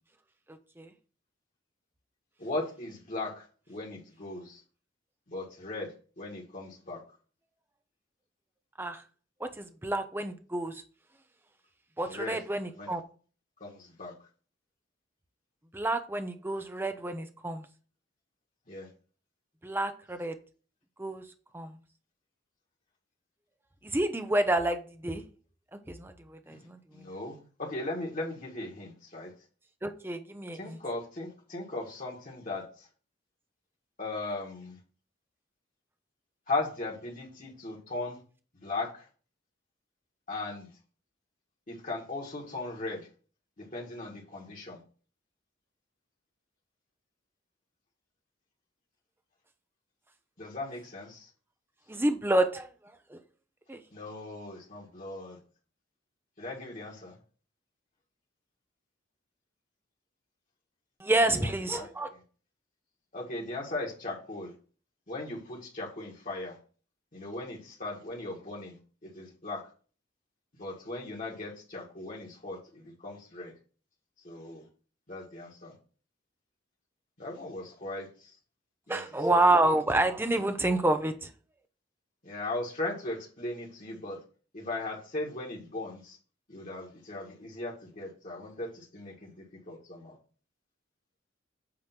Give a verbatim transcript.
Okay. What is black when it goes, but red when it comes back? Ah, what is black when it goes, but red Red when it when it comes? comes back. Black when it goes, red when it comes. Yeah. Black, red, goes, comes. Is it the weather like the day? Okay, it's not the weather. It's not the weather. No. Okay, let me let me give you a hint, right? Okay, give me a Think hint. of think think of something that um has the ability to turn black, and it can also turn red depending on the condition. Does that make sense? Is it blood? Eh, No, it's not blood. Should I give you the answer? Yes, please. Okay. Okay, the answer is charcoal. When you put charcoal in fire, you know, when it start when you're burning, it is black. But when you now get charcoal, when it's hot, it becomes red. So that's the answer. That one was quite easy. Wow, I didn't even think of it. Yeah, I was trying to explain it to you, but if I had said when it burns, it would have it would have been easier to get. So I wanted to still make it difficult somehow.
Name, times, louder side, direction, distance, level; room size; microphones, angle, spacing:
voice 1, 2.4-4.6 5.3-7.0 12.1-12.4 12.7-13.0 13.6-14.1 18.7-18.9 26.5-29.3 30.5-32.9 34.0-34.8 36.5-38.2 38.6-39.1 40.3-40.7 41.7-43.1 43.6-44.8 50.4-51.3 53.9-55.4 56.4-57.2 61.1-61.5 61.8-61.9 63.1-64.5 65.1-66.6 67.1-68.8 69.0-69.6 70.6-73.5 74.2-74.6 75.1-75.7 77.2-78.3 78.9-79.0 79.3-79.4 82.2-84.2 84.5-86.2 86.5-90.2, left 2 dB, 40° left, 2.0 m, -38 dB
voice 2, 9.4-10.8 12.0-13.0 15.7-17.6 19.6-20.3 21.0-21.2 21.5-21.8 23.8-25.2 25.9-26.8 29.8-30.8 51.9-52.7 53.1-53.2 53.7-53.8 61.0-62.1 78.9-81.3, right 2 dB, 10° right, 0.6 m, -28 dB
8.6 x 3.1 x 5.9 m
head